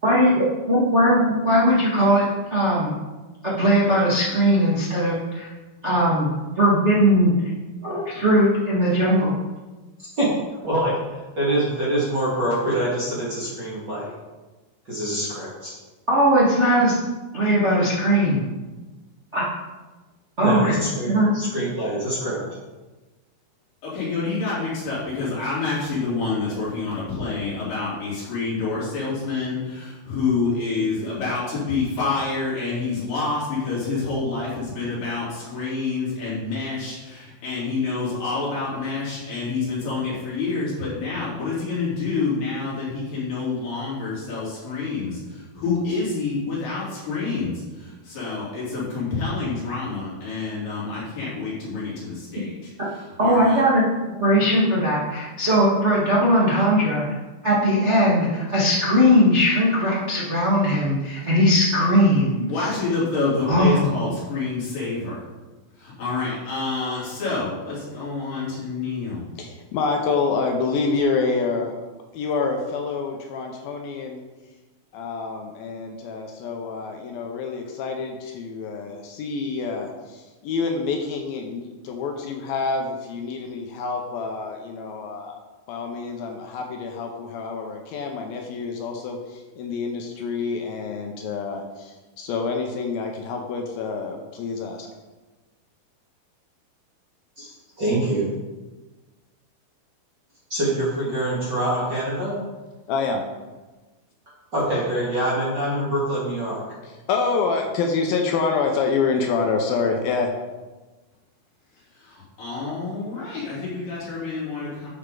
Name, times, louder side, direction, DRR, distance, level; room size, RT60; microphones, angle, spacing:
voice 1, 0.0-0.3 0.7-2.9 3.4-5.5 5.8-6.3 6.6-7.3 7.8-9.3 16.1-16.9 17.3-18.4 19.3-19.5 20.4-20.7 21.0-21.3 53.2-53.8 54.2-57.0 57.4-62.5 63.5-64.0, equal, 75° right, -7 dB, 0.6 m, -19 dB
voice 2, 10.6-14.1 14.9-15.7 20.4-22.4 97.4-98.3 100.5-102.4 104.5-106.6, right 1 dB, 35° right, -7 dB, 2.0 m, -25 dB
voice 3, 23.8-31.4 31.7-52.5 53.2-53.6 62.5-65.2 65.8-69.3 112.0-114.9, left 4 dB, 60° left, -8 dB, 4.8 m, -27 dB
voice 4, 69.4-71.8 72.1-74.2 74.9-85.3 85.7-94.9 102.9-103.2 107.1-110.3, left 4 dB, 75° left, 3 dB, 2.5 m, -27 dB
9.9 x 7.0 x 3.9 m, 1.2 s
omnidirectional pair, 4.5 m